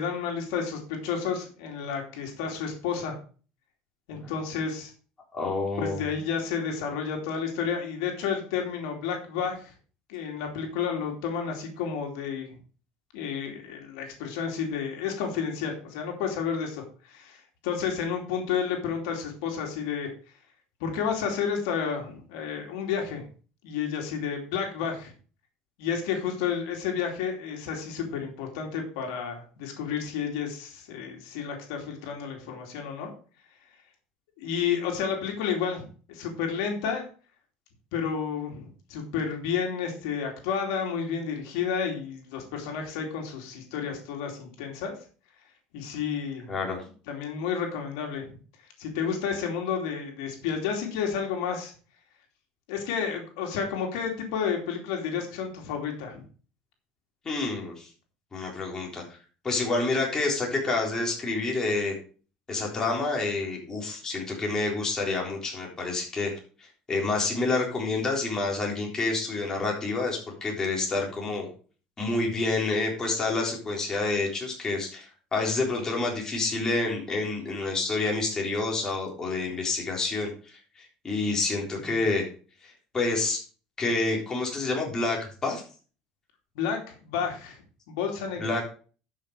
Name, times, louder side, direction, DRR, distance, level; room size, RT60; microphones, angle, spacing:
voice 1, 0.0-3.2 4.1-4.9 5.8-9.7 10.1-12.5 13.1-20.1 20.8-23.2 23.6-25.1 25.8-33.1 34.4-35.8 36.1-37.0 37.9-44.9 45.7-46.5 47.1-48.3 48.8-51.7 52.7-56.2 81.8-82.0 86.5-87.6 87.9-88.6, left 7 dB, 90° left, 2 dB, 2.8 m, -31 dB
voice 2, 5.3-6.0 46.5-46.8 57.2-57.9 58.3-59.0 59.4-61.9 62.5-66.3 66.9-71.5 72.0-80.6 81.0-82.3 82.6-83.4 83.8-85.6 88.4-88.6, left 3 dB, 20° left, -1 dB, 3.7 m, -28 dB
12.0 x 5.9 x 4.8 m, 0.39 s
cardioid pair, 135°, 3 cm